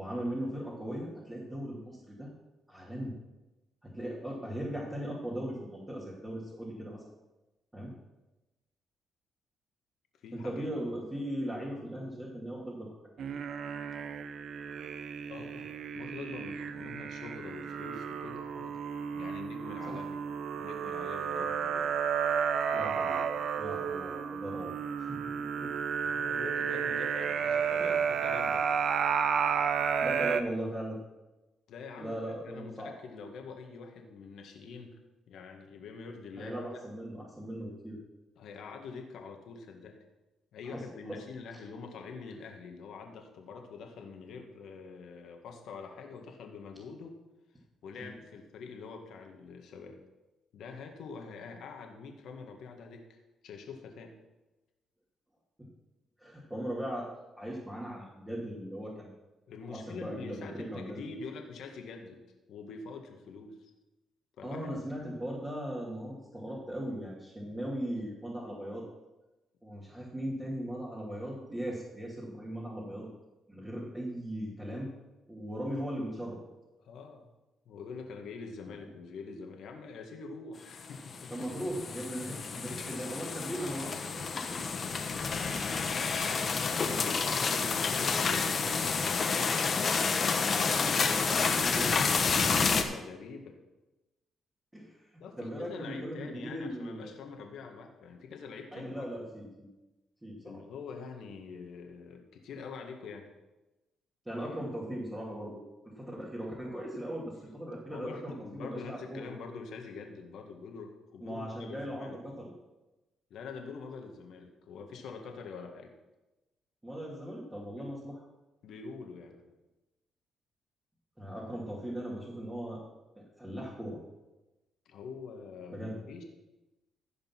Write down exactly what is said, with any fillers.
وعمل منه فرقه قويه، هتلاقي الدوري المصري ده عالمي. هتلاقي أ- هيرجع تاني اقوى دوري في المنطقه زي الدوري السعودي كده مثلا. فاهم؟ في انت حاجة. في في لعيبه في الاهلي شايف ان هي واخده اكبر من حجمها؟ اه، واخد اكبر من حجمها، شهرة وفلوس وكده. يعني النجم العالمي، النجم العالمي طبعا. يا هو يا هو ده رعب. الراجل الراجل ده فعلا ده كلام ده. ده كلام والله فعلا. لا يا عم، لا لا انا صعب. متأكد لو جابوا اي واحد من الناشئين، يعني بما يرضي الله، هيلعب احسن منه، احسن منه بكتير. هيقعدوا دكة على طول صدقني. اي واحد حصل من حصل. ناشئين الاهلي اللي هم طالعين من الاهلي، اللي هو عدى اختبارات ودخل من غير آه، واسطة ولا حاجة، ودخل بمجهوده ولعب في الفريق اللي هو بتاع الشباب ده، هاته هيقعد مية رامي ربيعة ده دكة، مش هيشوفها تاني. رامي ربيعه عايش معانا على الجدل اللي هو كان حاصل المشكلة بقى ان قبل ساعة ابو تريكه والناس دي. التجديد يقول لك مش عايز يجدد وبيفاوض في الفلوس. اه انا فالواحد سمعت الحوار ده النهارده، استغربت قوي يعني. الشناوي مضى على بياض، ومش عارف مين تاني مضى على بياض، ياسر ياسر ابراهيم مضى على بياض من غير اي كلام، ورامي هو اللي متشرط. اه، هو يقول لك انا جاي لي الزمالك ومش جاي لي الزمالك، يا عم يا سيدي روح. طب ما تروح يا ابني، مش في الاقامات تبديل انا هروح. حاجة غريبة. طب في طب ايه رايك كذا في لعيب الج- في تاني الجديد يعني، عشان ما ال... يبقاش رامي ربيعة لوحده، يعني في كذا لعيب تاني لا برضه. لا، في في في بصراحه. فاللي هو يعني آه، كتير قوي عليكم يعني. يعني اكرم توفيق بصراحه برضو الفتره الاخيره، وكان كويس الاول، بس الفتره الاخيره هو ده اكرم برضه توفيق ما برضه بقاش لاعب نفس الكلام، كوره. برضه مش عايز يجدد، برضه بيقولوا ما هو خدوه مضى عشان جاي له عرض للزمالك. قطري. لا لا، ده بيقولوا مضى للزمالك، هو مفيش ولا قطري ولا حاجة. مضى للزمالك، طب والله بي- مصلحه. بيقولوا يعني. يعني اكرم توفيق ده انا بشوف ان هو فلاح كوره هو بجد. مفيش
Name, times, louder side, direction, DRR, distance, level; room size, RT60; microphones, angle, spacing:
voice 1, 0.0-2.3 2.7-3.1 3.8-7.0 7.7-7.9 10.3-12.9 19.9-20.0 22.7-25.7 27.8-27.9 30.0-31.0 32.0-32.9 36.4-38.0 40.6-40.8 41.1-41.2 48.0-48.2 55.6-55.7 56.2-57.1 57.4-59.1 59.7-61.0 64.4-68.9 69.6-73.1 73.5-74.9 75.3-76.4 81.3-84.6 89.3-89.4 89.8-89.9 90.5-92.7 94.7-97.1 98.7-99.7 100.2-100.6 104.3-105.6 106.0-109.2 111.2-112.5 116.8-118.2 121.2-122.8 123.2-124.0 125.7-126.0, equal, 10° right, -6 dB, 2.6 m, -39 dB
voice 2, 10.2-10.7 15.3-18.8 19.1-20.2 20.5-21.9 26.0-28.7 31.7-32.2 32.4-35.0 35.3-36.8 38.4-40.0 40.5-47.1 47.8-50.0 50.5-53.2 53.4-54.1 59.5-62.2 62.5-63.7 64.4-64.8 76.8-77.3 77.7-81.5 82.2-83.0 84.8-85.4 85.6-89.9 92.7-93.6 95.2-99.3 100.4-103.3 107.9-112.4 113.3-115.9 117.8-117.9 118.6-119.3 124.9-126.2, left 5 dB, 75° left, 3 dB, 1.8 m, -45 dB
sound 1, 13.2-30.4, right 7 dB, 65° right, 0.8 m, -32 dB
sound 2, 80.8-92.8, left 5 dB, 45° left, 1.2 m, -29 dB
15.5 x 5.3 x 6.0 m, 1.0 s
cardioid pair, 90°, 0 cm